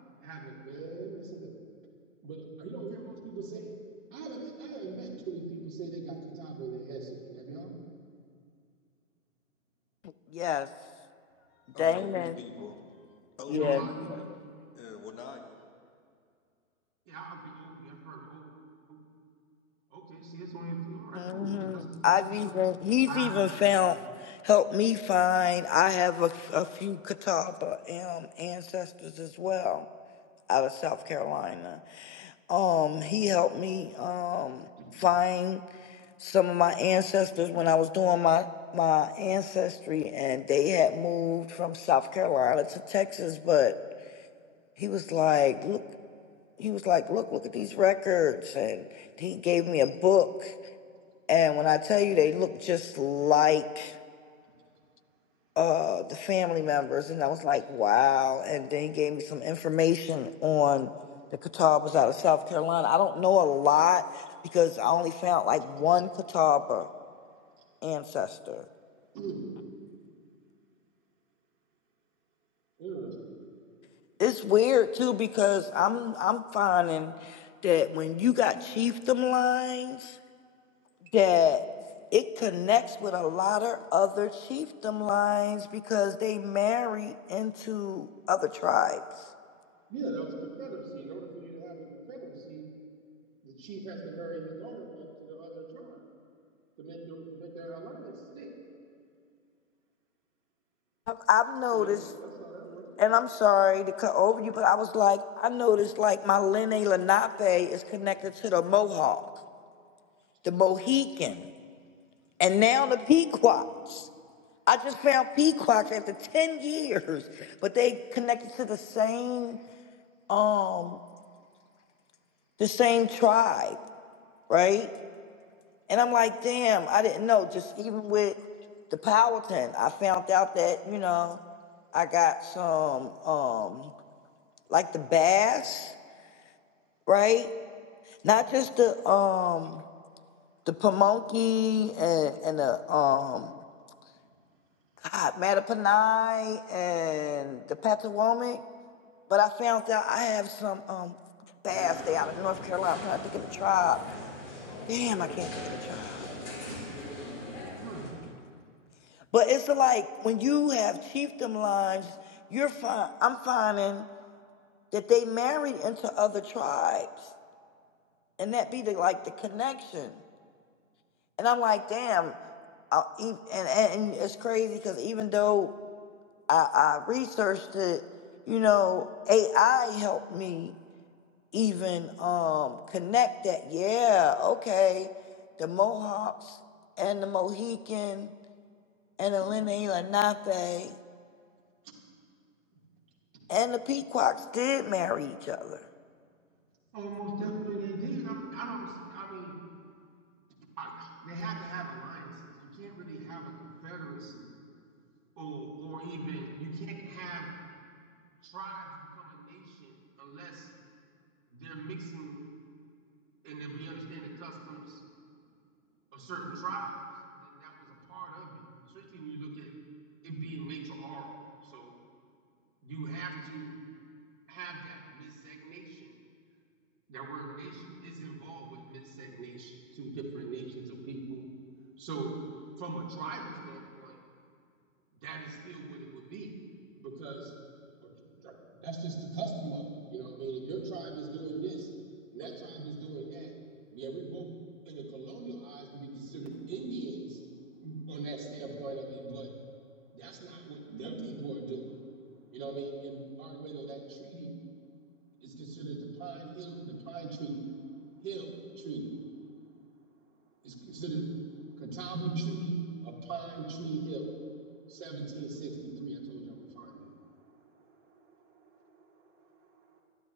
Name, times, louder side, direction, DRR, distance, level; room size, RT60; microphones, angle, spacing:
voice 1, 0.2-1.5 2.2-3.7 4.1-7.7 13.5-14.2 17.1-18.5 18.9-19.0 19.9-22.5 23.1-23.9 34.8-34.9 69.1-69.5 72.8-73.3 81.1-81.2 89.9-92.7 93.4-96.1 96.8-98.5 101.7-102.9 156.6-157.1 157.8-158.1 191.8-191.9 196.9-199.5 200.8-203.5 203.8-204.5 205.4-207.5 208.4-210.7 211.5-212.4 213.4-215.0 216.1-217.1 217.4-219.7 220.2-221.3 221.6-221.9 222.8-223.7 224.5-226.1 227.1-231.4 232.0-232.4 232.8-234.2 235.2-236.5 237.0-237.5 238.0-241.9 242.3-243.5 243.9-244.5 244.8-247.4 247.8-249.5 250.1-252.0 252.5-254.5 255.4-257.6 258.2-259.1 260.6-261.4 261.8-264.3 264.9-270.0, right 3 dB, 40° right, -3 dB, 2.9 m, -40 dB
voice 2, 10.3-10.7 11.8-12.4 13.5-13.9 21.2-24.0 24.2-29.9 30.5-34.7 35.0-35.6 36.2-38.5 38.7-43.8 44.8-45.8 46.6-50.5 51.3-54.0 55.6-60.9 61.4-64.2 64.5-66.9 67.8-68.6 74.2-80.2 81.1-81.7 82.1-89.0 101.1-102.0 103.0-109.2 110.4-111.5 112.4-114.1 114.7-119.6 120.3-121.0 122.6-123.8 124.5-124.9 125.9-128.3 128.9-131.4 131.9-133.9 134.7-135.9 137.1-137.5 138.2-139.8 140.7-143.5 145.0-148.6 149.3-151.1 151.6-154.0 154.9-156.3 159.3-162.1 162.5-164.1 164.9-167.1 168.4-170.1 171.4-172.4 172.9-175.7 176.5-178.0 178.5-180.8 181.5-185.1 185.6-186.6 187.0-188.3 189.2-190.9 193.5-195.8, left 10 dB, 60° left, 16 dB, 0.6 m, -26 dB
voice 3, 11.5-14.3 14.7-15.6, left 6 dB, 20° left, 5 dB, 0.9 m, -45 dB
sound 1, 151.7-158.1, left 1 dB, 45° left, 3.9 m, -40 dB
24.5 x 12.5 x 2.8 m, 2.3 s
hypercardioid pair, 135°, 40 cm